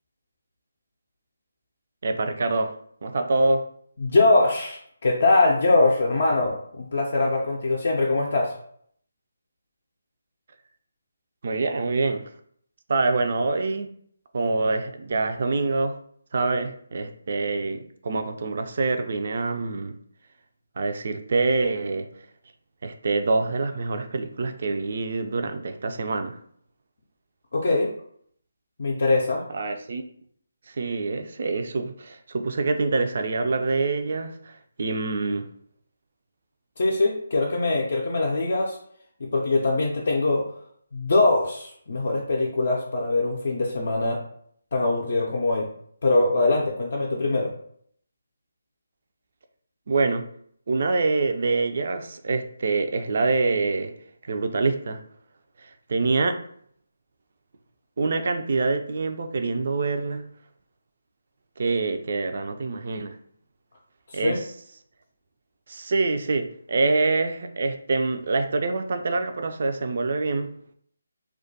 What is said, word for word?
Epa, Ricardo, ¿cómo está todo? Josh, ¿qué tal, Josh, hermano? Un placer hablar contigo siempre. ¿Cómo estás? Muy bien, muy bien. Sabes, bueno, hoy, como es- ya es domingo, ¿sabes? Este, como acostumbro a hacer, vine a, mm, a decirte eh, este, dos de las mejores películas que vi durante esta semana. Ok, me interesa. A ver si, sí, eh, sí, su- supuse que te interesaría hablar de ellas y, mm, Sí, sí, quiero que me, quiero que me las digas y porque yo también te tengo dos mejores películas para ver un fin de semana tan aburrido como hoy. Pero adelante, cuéntame tú primero. bueno, una de, de ellas este, es la de El Brutalista. Tenía una cantidad de tiempo queriendo verla que, que de verdad no te imaginas. Sí, Es, sí, sí, es, este, la historia es bastante larga, pero se desenvuelve bien.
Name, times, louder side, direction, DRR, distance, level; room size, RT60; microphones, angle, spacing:
voice 1, 2.0-2.7 3.0-3.6 11.4-12.3 12.9-13.9 14.3-16.0 16.3-20.0 20.8-22.1 22.8-26.4 29.5-30.0 30.7-35.5 49.9-50.3 50.7-53.9 54.3-55.0 55.6-56.4 58.0-60.2 61.6-63.2 64.1-64.5 65.7-70.5, right 3 dB, 50° right, 7 dB, 0.3 m, -25 dB
voice 2, 4.0-8.5 27.5-27.9 28.8-29.4 36.8-38.8 39.2-40.5 40.9-44.2 44.7-45.7 46.0-47.5 64.1-64.4, left 2 dB, 55° left, -1 dB, 0.4 m, -22 dB
2.2 x 2.1 x 2.6 m, 0.64 s
figure-of-eight pair, 150°, 0 cm